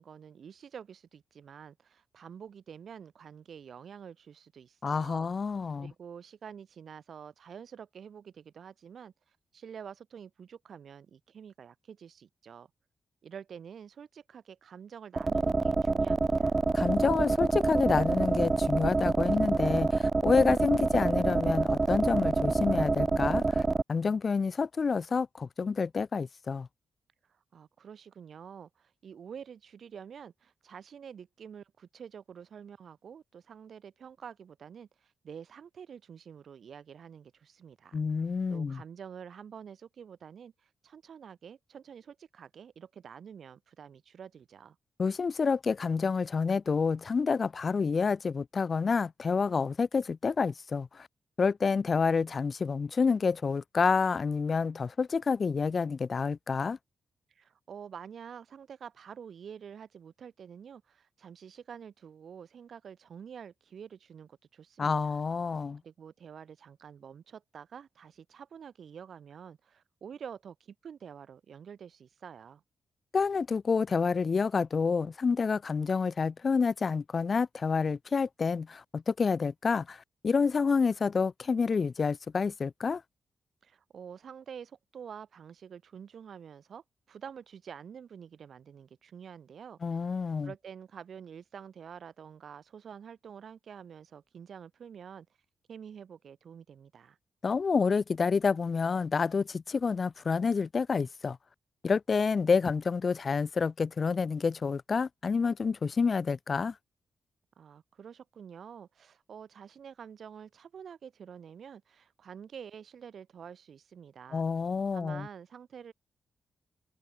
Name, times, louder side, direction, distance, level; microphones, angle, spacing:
voice 1, 0.0-5.3 5.8-9.1 9.5-12.7 13.2-16.5 27.3-38.0 38.5-44.8 57.3-65.2 65.8-72.6 83.6-90.1 90.4-95.3 95.7-97.2 107.6-114.5 114.9-115.9, right 7 dB, 65° right, 4.8 m, -48 dB
voice 2, 4.8-5.9 16.7-23.6 23.9-26.7 37.9-38.8 45.0-51.1 51.4-56.8 64.8-65.8 73.1-83.0 89.8-90.5 97.4-101.4 101.8-106.7 114.3-115.3, left 5 dB, 45° left, 1.3 m, -28 dB
sound 1, 15.2-23.8, right 3 dB, 30° right, 1.1 m, -27 dB
cardioid pair, 85°, 0 cm